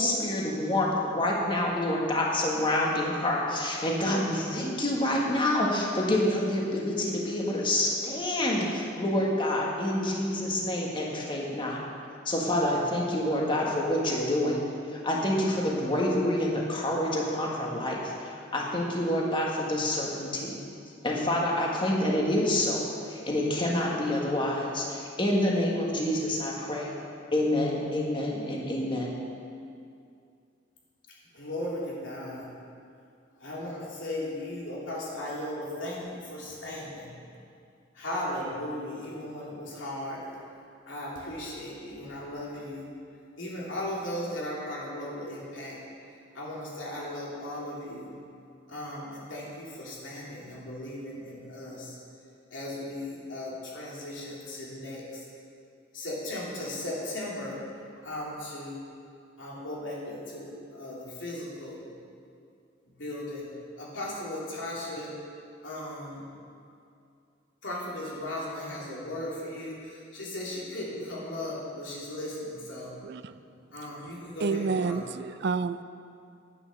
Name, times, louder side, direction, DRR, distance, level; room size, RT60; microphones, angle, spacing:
voice 1, 0.0-11.8 12.2-14.6 14.9-20.6 21.0-26.9 27.3-29.1, left 1 dB, 25° left, -3 dB, 1.6 m, -27 dB
voice 2, 31.3-32.5 33.4-37.1 37.9-40.2 40.9-42.8 43.4-45.8 46.3-48.1 48.7-52.0 52.5-55.2 55.9-57.6 58.0-58.8 59.4-61.8 62.9-63.4 63.8-65.1 65.6-66.3 67.6-72.9 73.7-75.0, left 1 dB, 75° left, -5 dB, 3.0 m, -37 dB
voice 3, 73.0-73.4 74.4-75.8, right 4 dB, 60° right, 13 dB, 0.4 m, -29 dB
9.8 x 9.3 x 6.6 m, 2.4 s
head